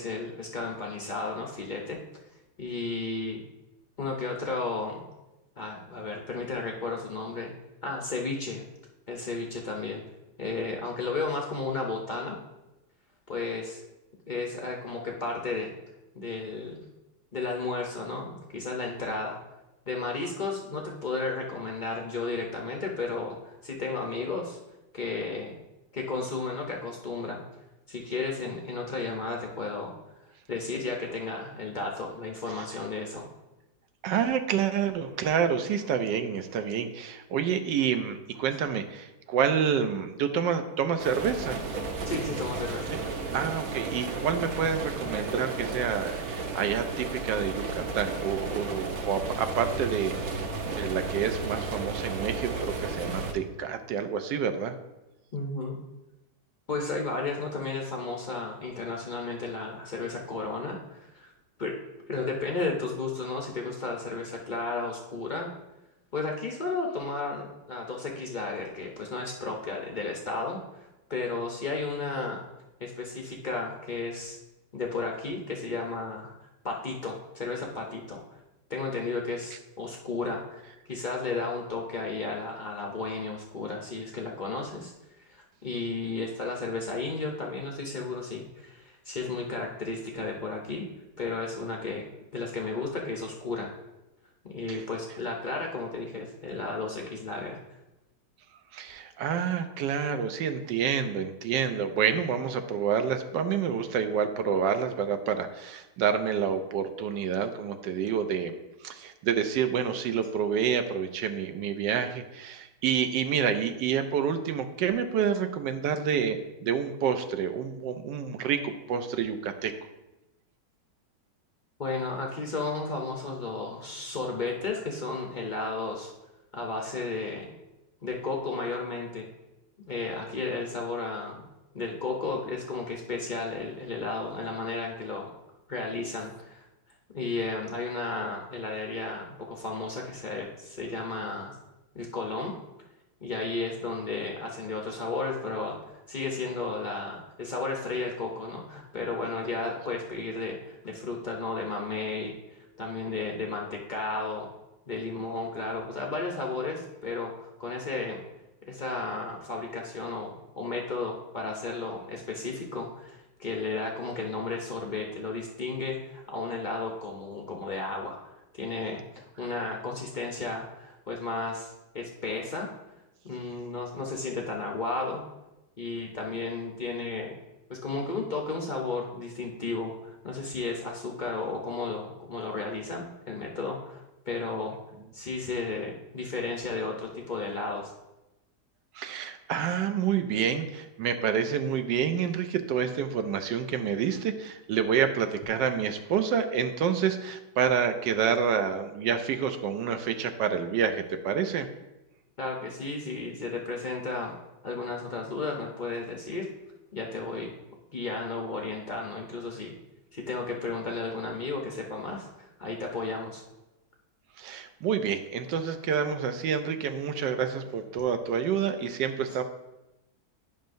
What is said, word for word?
el pescado empanizado, ¿no? Filete. Y uno que otro, ah, a ver, permíteme recuerdo su nombre. Ah, ceviche, el ceviche también. Eh, aunque lo veo más como una botana, pues es eh, como que parte de, del, del almuerzo, ¿no? Quizás la entrada. De mariscos no te podré recomendar yo directamente, pero sí tengo amigos que, que consumen, ¿no? Que acostumbran. Si quieres, en, en otra llamada te puedo decir, ya que tenga el dato, la información de eso. Ah, claro, claro, sí, está bien, está bien. Oye, y, y cuéntame, ¿cuál, tú tomas, tomas cerveza? Sí, sí, tomo cerveza. Ah, ok, ¿y cuál me puedes recomendar que sea allá típica de Yucatán? O, o- o apa- aparte de, de la que es más famosa en México, creo que se llama Tecate, algo así, ¿verdad? Ujú. Pues hay varias, ¿no? También es famosa internacionalmente la cerveza Corona, pero, pero depende de tus gustos, ¿no? Si te gusta la cerveza clara, oscura, pues aquí suelo tomar la dos equis Lager, que pues no es propia de- del estado, pero sí hay una específica que es de por aquí, que se llama Patito, cerveza Patito. Tengo entendido que es oscura, quizás le da un toque ahí a la, a la bohemia oscura, si es que la conoces. Y está la cerveza indio, también no estoy seguro si, si es muy característica de por aquí, pero es una que, de las que me gusta, que es oscura. Y pues la clara, como te dije, es la dos equis Lager. Ah, claro, sí, entiendo, entiendo. Bueno, vamos a probarlas. A mí me gusta igual probarlas, ¿verdad? Para darme la oportunidad, como te digo, de, de decir, bueno, sí lo probé, aproveché mi, mi viaje. Y, y mira, y, y ya por último, ¿qué me puedes recomendar de, de un postre, un, un- un rico postre yucateco? Bueno, aquí son famosos los sorbetes, que son helados a base de, de coco mayormente. Eh, aquí el sabor a- del coco es como que especial el, el helado, en la manera en que lo realizan. Y eh, hay una heladería un poco famosa que se, se llama El Colón, y ahí es donde hacen de otros sabores, pero sigue siendo la, el sabor estrella el coco, ¿no? Pero bueno, ya puedes pedir de, de frutas, ¿no? De mamey, también de, de mantecado, de limón, claro, o sea, varios sabores, pero con ese, esa fabricación o, o método para hacerlo específico que le da como que el nombre sorbete, lo distingue a un helado común, como de agua. Tiene una consistencia pues más espesa, mm, no, no se siente tan aguado y también tiene pues como que un toque, un sabor distintivo. No sé si es azúcar o cómo lo, cómo lo realizan, el método, pero sí se diferencia de otro tipo de helados. Ah, muy bien, me parece muy bien, Enrique, toda esta información que me diste. Le voy a platicar a mi esposa, entonces, para quedar ah, ya fijos con una fecha para el viaje, ¿te parece? Claro que sí, si se te presenta algunas otras dudas, me puedes decir, ya te voy guiando o orientando, incluso si, si tengo que preguntarle a algún amigo que sepa más, ahí te apoyamos. Muy bien, entonces quedamos así, Enrique. Muchas gracias por toda tu ayuda y siempre está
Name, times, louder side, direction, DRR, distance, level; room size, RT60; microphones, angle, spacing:
voice 1, 0.0-2.0 2.6-3.4 4.0-5.0 5.6-7.5 7.8-8.6 9.1-10.0 10.4-12.4 13.3-13.8 14.3-15.7 16.1-16.8 17.3-19.4 19.9-24.6 24.9-25.6 25.9-27.4 27.9-29.9 30.5-33.3 42.1-43.0 55.3-55.8 56.7-61.3 61.6-61.8 62.1-65.5 66.1-72.4 72.8-74.4 74.7-76.3 76.6-78.2 78.7-84.9 85.3-90.9 91.2-92.1 92.3-93.7 94.4-97.6 121.8-126.1 126.5-127.5 128.0-129.3 129.8-131.5 131.7-135.3 135.7-136.6 137.1-141.5 141.9-142.5 143.2-152.3 152.8-154.5 154.9-158.2 158.7-168.2 168.5-172.7 173.2-175.2 175.8-177.4 177.7-184.8 185.1-187.9 202.4-204.4 204.6-206.5 206.9-207.5 207.9-209.7 210.1-213.4, left 3 dB, 65° left, -1 dB, 0.4 m, -33 dB
voice 2, 34.0-41.7 43.3-54.8 94.7-94.8 98.7-108.6 108.8-119.7 188.9-201.7 214.4-219.4, right 7 dB, 85° right, 9 dB, 1.2 m, -28 dB
sound 1, 41.0-53.3, right 3 dB, 60° right, 1.1 m, -33 dB
10.0 x 5.5 x 2.6 m, 0.99 s
omnidirectional pair, 1.9 m